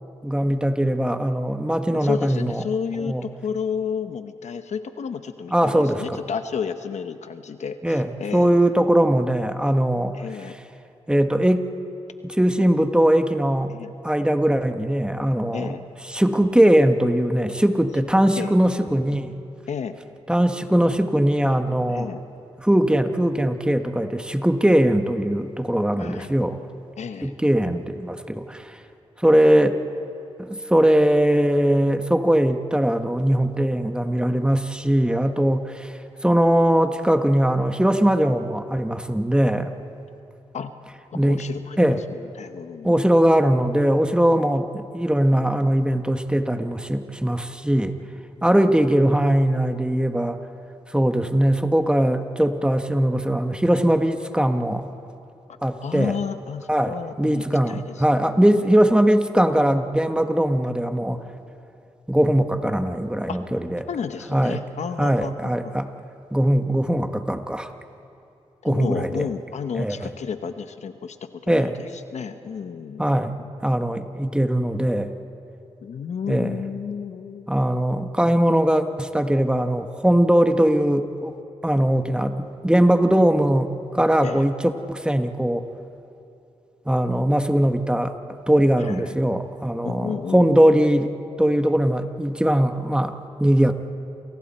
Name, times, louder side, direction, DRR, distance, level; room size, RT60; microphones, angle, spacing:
voice 1, 0.2-2.6 3.1-3.2 5.5-6.2 7.8-10.2 11.1-11.7 12.2-13.7 14.0-15.8 16.1-19.3 20.3-22.1 22.6-26.6 27.2-28.8 29.2-29.8 30.4-35.9 36.2-39.7 41.1-41.4 41.8-42.0 42.8-48.0 48.4-50.4 50.9-54.9 55.6-56.2 56.7-61.2 62.1-63.8 64.3-64.6 65.0-65.9 66.3-67.7 68.6-69.3 69.8-70.1 71.5-71.8 73.0-73.4 73.6-75.1 76.3-76.6 77.5-81.3 81.6-85.7 86.8-91.1 91.4-93.1 93.4-93.7, right 1 dB, 10° right, 6 dB, 1.5 m, -20 dB
voice 2, 1.9-8.5 10.1-10.6 13.7-13.9 15.5-15.8 18.4-18.6 19.7-20.0 21.9-22.2 26.0-26.3 27.0-27.3 40.5-40.7 41.2-43.0 48.4-48.5 55.8-58.6 63.3-63.4 63.9-65.5 68.6-73.5 75.8-77.5 84.2-84.4 88.8-89.1 89.8-90.6, left 6 dB, 75° left, 9 dB, 1.1 m, -32 dB
29.0 x 28.0 x 4.4 m, 2.7 s
cardioid pair, 55°, 12 cm